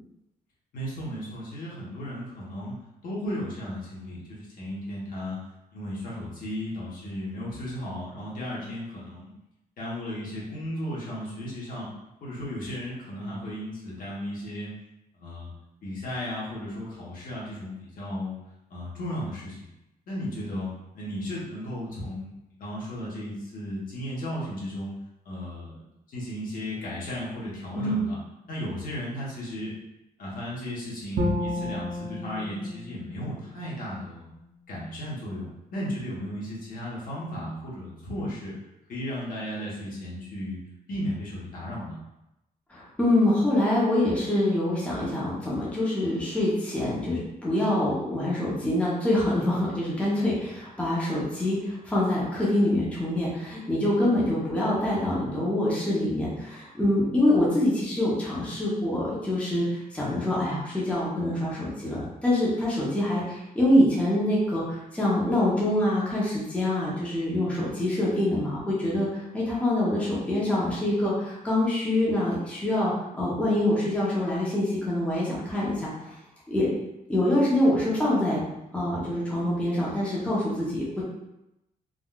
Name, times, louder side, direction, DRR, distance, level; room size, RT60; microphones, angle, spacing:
voice 1, 0.7-2.8 3.0-5.4 5.7-9.3 9.8-11.9 12.2-14.7 15.1-15.5 15.8-18.3 18.7-19.6 20.1-22.3 22.6-24.9 25.2-28.2 28.5-29.7 30.2-34.3 34.7-38.5 38.9-40.6 40.9-42.0, equal, 65° left, -6 dB, 1.0 m, -35 dB
voice 2, 27.7-28.1 42.7-59.7 59.9-76.1 76.5-76.7 77.1-78.4 78.7-81.0, left 1 dB, 10° left, -7 dB, 0.7 m, -25 dB
Bowed string instrument, 31.2-34.3, left 1 dB, 60° right, 0.5 m, -32 dB
3.6 x 2.3 x 2.2 m, 0.91 s
wide cardioid pair, 165°, 16 cm